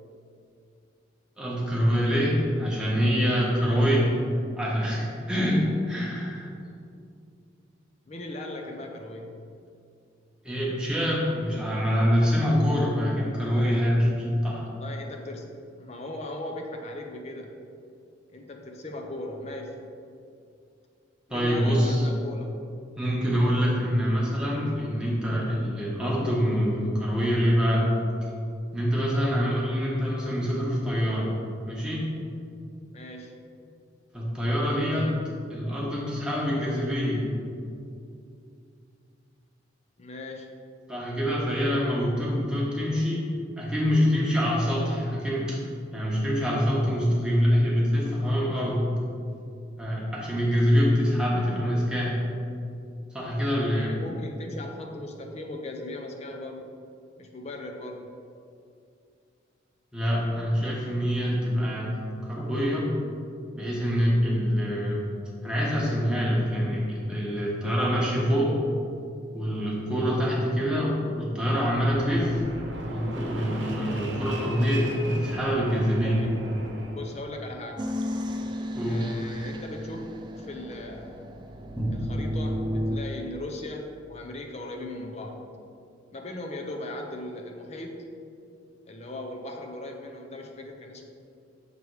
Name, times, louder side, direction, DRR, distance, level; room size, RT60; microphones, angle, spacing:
voice 1, 1.4-4.1 4.6-6.5 10.4-14.1 14.4-14.6 21.3-22.1 22.9-27.9 28.7-31.3 31.7-32.0 34.1-35.1 35.5-37.2 40.9-43.3 43.6-48.8 49.8-52.2 53.1-53.9 59.9-61.9 62.2-62.9 63.5-65.0 65.4-68.6 69.3-72.4 72.9-76.2 78.7-79.0 81.8-81.9, equal, 5° right, -6 dB, 1.1 m, -25 dB
voice 2, 8.1-9.4 14.8-17.6 18.3-19.8 21.3-22.6 32.9-33.4 40.0-40.5 53.6-56.7 57.2-58.1 76.0-76.3 77.0-77.9 78.8-80.0 80.4-81.3 81.9-85.5 86.1-88.1 88.9-91.1, left 1 dB, 35° left, 3 dB, 0.6 m, -38 dB
Fixed-wing aircraft airplane, 71.8-77.4, right 1 dB, 70° right, 0.9 m, -37 dB
sound 1, 77.8-83.0, equal, 25° right, 0.3 m, -33 dB
6.6 x 3.3 x 4.7 m, 2.5 s
head